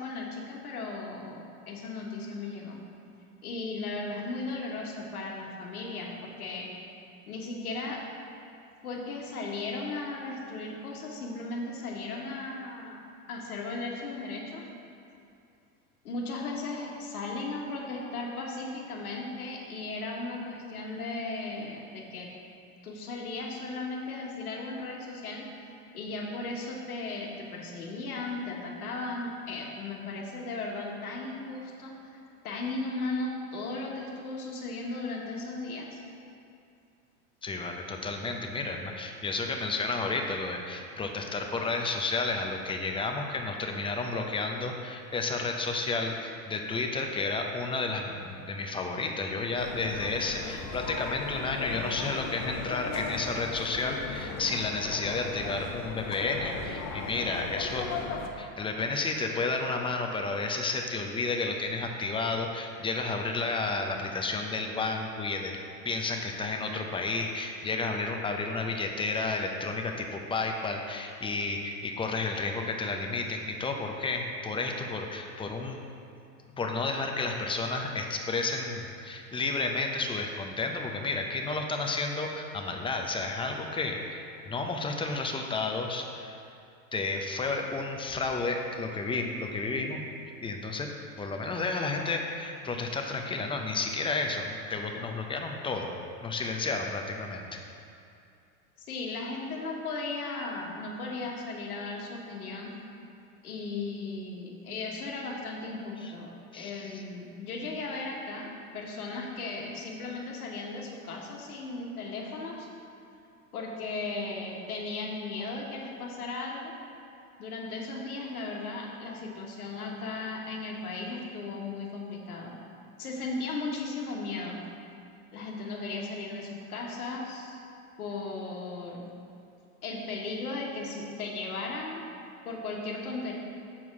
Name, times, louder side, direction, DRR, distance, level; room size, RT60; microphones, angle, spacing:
voice 1, 0.0-2.8 3.4-6.7 7.3-8.0 8.8-14.7 16.0-22.3 22.8-25.5 25.9-32.2 32.4-36.0 98.8-102.8 103.4-112.7 113.5-116.7 117.4-122.6 123.0-124.6 125.3-127.6 128.0-129.1 129.8-132.0 132.4-133.4, left 3 dB, 85° left, 0 dB, 1.4 m, -36 dB
voice 2, 37.4-57.9 58.4-65.6 65.8-75.8 76.6-86.4 86.9-90.0 90.4-90.9 91.2-97.6 106.0-106.1 106.5-107.0, left 3 dB, 10° left, 3 dB, 0.6 m, -31 dB
sound 1, 49.6-58.3, left 4 dB, 40° left, 0.9 m, -37 dB
7.3 x 4.6 x 5.9 m, 2.5 s
hypercardioid pair, 105°, 43 cm